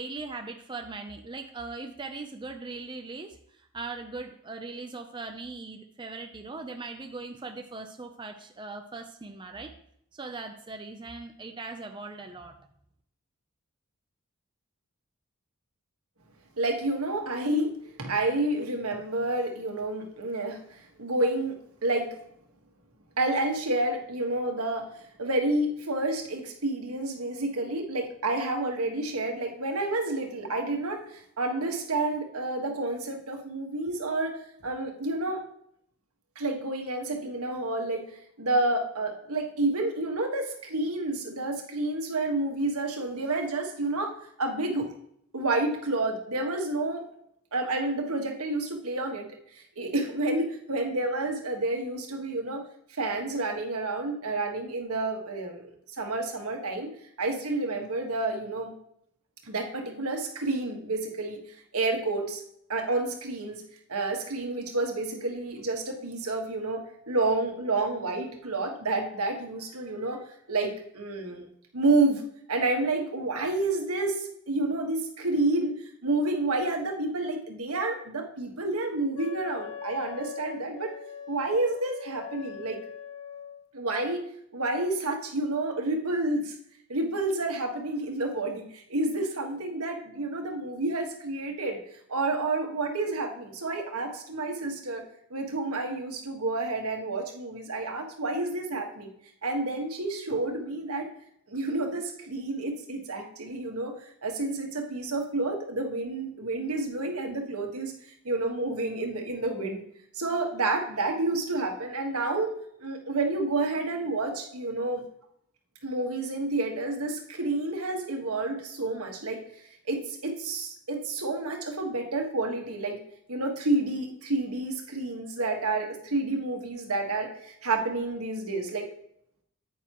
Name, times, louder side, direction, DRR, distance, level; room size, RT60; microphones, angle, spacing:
voice 1, 0.0-9.7 10.1-12.6, right 3 dB, 20° right, 4 dB, 0.6 m, -40 dB
voice 2, 16.6-22.1 23.2-35.4 36.3-38.0 38.4-44.9 45.3-47.0 47.5-52.6 52.9-55.7 56.0-56.9 57.2-58.7 59.4-61.4 61.7-62.4 62.7-63.6 63.9-70.2 70.5-71.5 71.7-72.2 72.5-80.9 81.3-82.8 83.7-84.2 84.5-86.5 86.9-91.8 92.1-95.0 95.3-99.1 99.4-101.1 101.5-107.9 108.2-109.8 110.1-112.5 112.8-115.0 115.8-119.4 119.9-123.0 123.3-128.9, right 2 dB, 80° right, 2 dB, 1.6 m, -29 dB
Wind instrument woodwind instrument, 79.1-83.6, left 8 dB, 80° left, 1.0 m, -41 dB
9.3 x 9.1 x 3.0 m, 0.69 s
head